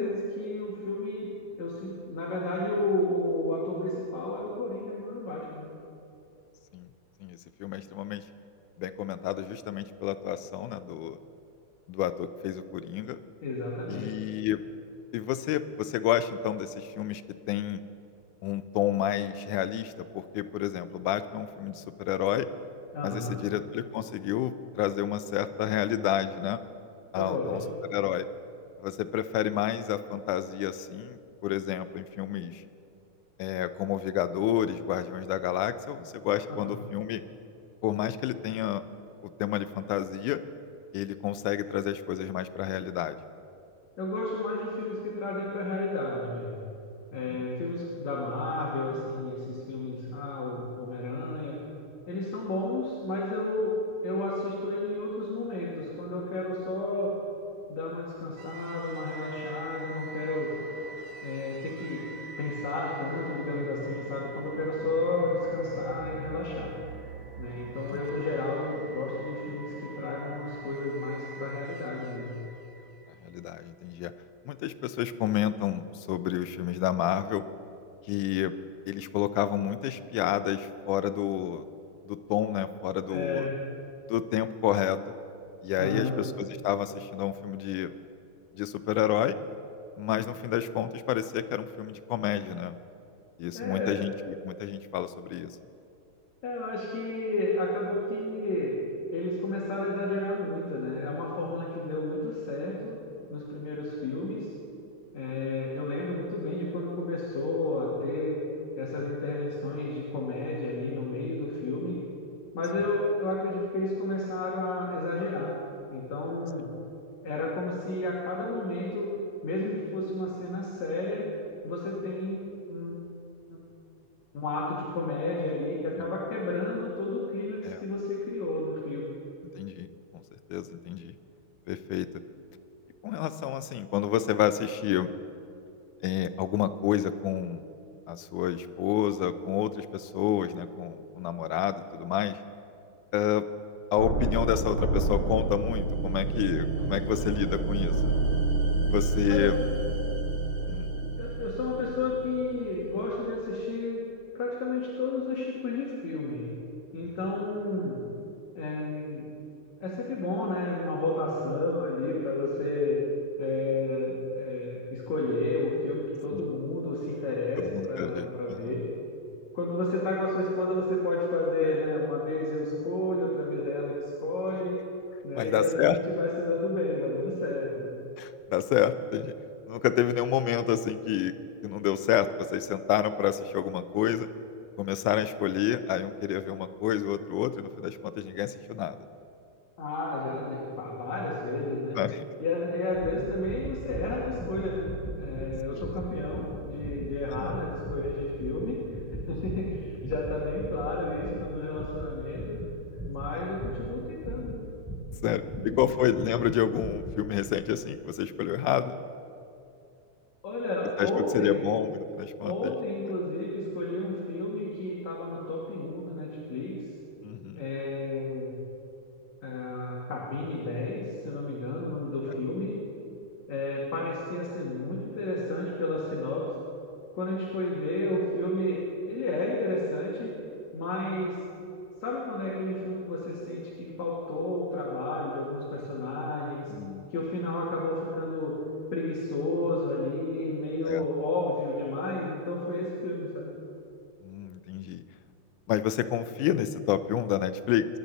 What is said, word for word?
vezes que o filme, eu sinto, na verdade, o, o ator principal é o Coringa no Batman. Sim, sim, esse filme é extremamente bem comentado justamente pela atuação, né, do do ator que fez o Coringa. Exatamente. E e você você gosta então desses filmes que têm um tom mais realista? Porque, por exemplo, Batman é um filme de super-herói, mas esse Aham. diretor ele conseguiu trazer uma certa realidade, né, ao a um Correto. super-herói. Você prefere mais a fantasia, assim, por exemplo, em filmes, eh, como Vingadores, Guardiões da Galáxia, ou você gosta quando o Aham. filme, por mais que ele tenha o tema de fantasia, ele consegue trazer as coisas mais para a realidade? Eu gosto mais de filmes que trazem pra realidade mesmo. Eh, filmes da Marvel, assim, esses filmes, ah, o Homem-Aranha, eles são bons, mas eu eu assisto ele em outros momentos, quando eu quero só dar uma descansada, uma relaxada, não quero, eh, ter que pensar tanto, digamos assim, sabe, quando eu quero só descansar e relaxar, né. Então eu, no geral, gosto de filmes que tragam as coisas mais pra realidade mesmo. A realidade, entendi. É, muitas pessoas comentam sobre os filmes da Marvel, que eles colocavam muitas piadas fora do do tom, né, fora do É. do tempo correto. E aí as Aham. pessoas estavam assistindo a um filme de de super-herói, mas no fim das contas parecia que era um filme de comédia, né. Isso muita gente É. muita gente fala sobre isso. É, eu acho que acabou que eles começaram a exagerar muito, né. É uma fórmula que deu muito certo nos primeiros filmes. Eh, eu lembro muito bem de quando começou a ter essas intervenções de comédia ali no meio do filme, mas Sim, eu eu acredito que eles começaram a exagerar. Então, sim. era como se a cada momento, mesmo que fosse uma cena séria, você tem um um ato de comédia ali que acaba quebrando todo o clímax É. que você criou no filme. Entendi, com certeza, entendi. Perfeito. E com relação, assim, quando você vai assistir, eh, alguma coisa com a sua esposa, com outras pessoas, né, com o namorado e tudo mais, hã, a opinião dessa outra pessoa conta muito? Como é que como é que você lida com isso? Você Olha, hum, eu eu sou uma pessoa que gosta de assistir praticamente todos os tipos de filme. Então, eh, é sempre bom, né, uma rotação ali para você, eh eh, escolher o filme que todo sim, mundo se todo interessa mundo quer pra ver. pra ver. Aham, Quando você está com a sua esposa, você pode fazer, né, uma vez eu escolho, outra vez é ela que escolhe, né, mas e dá assim a certo? gente vai se dando bem, vai dando certo. Dá certo, entendi. Nunca teve nenhum momento, assim, que que não deu certo? Vocês sentaram para assistir alguma coisa, começaram a escolher, aí um queria ver uma coisa, o outro outra, e no fim das contas ninguém assistiu nada? Ah, já tem va várias vezes, né. E a e às vezes também você erra na escolha, né. Eh, eu sou Sim, campeão de de errar aham, nas escolhas de filme, já tá bem claro isso no meu relacionamento, mas eu continuo tentando. sério. E qual foi, lembra de algum filme recente, assim, que você escolheu errado? Olha, Você achou que seria ontem bom e no fim das contas ontem inclusive escolhi um filme que estava no top um da Netflix, uhum, eh, ah, Cabine dez, se eu não me engano, o nome do filme. Eh, parecia ser muito interessante pela sinopse. Quando a gente foi ver o filme, ele é interessante, mas sabe quando é aquele filme que você sente que faltou o trabalho de alguns personagens, hum, que o final acabou ficando preguiçoso ali, meio certo. óbvio demais? Então foi esse filme, sabe? Hum, entendi. Mas você confia nesse top um da Netflix?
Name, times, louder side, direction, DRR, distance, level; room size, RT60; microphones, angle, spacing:
voice 1, 0.0-1.3 1.6-5.7 13.4-14.1 22.9-23.4 27.1-27.5 36.5-36.7 44.0-46.6 47.1-51.6 52.1-53.7 54.0-57.1 57.7-60.5 61.2-62.0 62.4-66.7 67.4-72.4 83.1-83.5 85.8-86.2 93.5-93.9 96.4-98.7 99.1-103.0 103.3-104.5 105.1-108.4 108.8-112.0 112.5-115.5 115.9-116.7 117.2-119.1 119.4-121.2 121.6-123.1 123.5-123.6 124.3-129.2 149.3-149.6 151.2-154.0 154.3-156.5 156.9-158.0 158.5-159.3 159.8-163.0 163.4-168.8 169.5-174.8 175.2-177.9 189.8-192.0 192.4-194.9 195.2-198.8 199.1-202.6 203.1-204.6 205.6-205.7 210.4-211.6 212.4-216.8 217.5-218.5 219.4-222.7 223.5-226.5 227.1-228.8 229.1-230.3 230.7-231.4 232.0-236.7 237.1-238.5 238.9-243.5, left 2 dB, 65° left, -4 dB, 3.1 m, -31 dB
voice 2, 7.2-8.2 8.8-11.2 11.9-13.2 13.9-14.6 15.1-17.2 17.5-17.8 18.4-22.5 23.0-26.6 27.1-27.6 27.9-28.3 28.8-32.6 33.4-37.2 37.8-38.8 39.4-40.4 40.9-43.2 47.3-47.5 67.9-68.0 73.2-74.1 74.5-77.4 78.1-78.6 78.9-81.6 82.1-83.5 84.1-85.0 85.6-88.0 88.5-89.4 90.0-92.7 93.4-95.5 112.8-112.9 126.0-126.1 127.7-127.8 129.6-130.2 130.5-131.1 131.7-132.1 133.0-135.1 136.0-137.7 138.1-142.4 143.1-143.4 143.9-148.0 148.9-149.6 150.7-150.9 157.0-157.3 166.3-166.4 167.6-168.7 175.4-176.0 178.2-179.3 179.7-181.3 181.6-184.3 184.8-189.1 192.0-192.2 195.7-195.9 197.4-197.6 205.2-209.0 211.0-212.8 217.2-217.7 236.7-237.1 240.8-241.0 244.2-245.0 245.7-247.9, left 11 dB, 90° left, 13 dB, 2.1 m, -29 dB
sound 1, 58.4-73.5, right 3 dB, 70° right, 2.4 m, -44 dB
sound 2, 144.0-152.8, right 2 dB, 35° right, 4.2 m, -28 dB
sound 3, 192.9-205.9 206.1-206.5 206.8-207.2 207.4-207.5, right 1 dB, ahead, 2.3 m, -38 dB
24.5 x 11.5 x 4.0 m, 2.6 s
omnidirectional pair, 3.4 m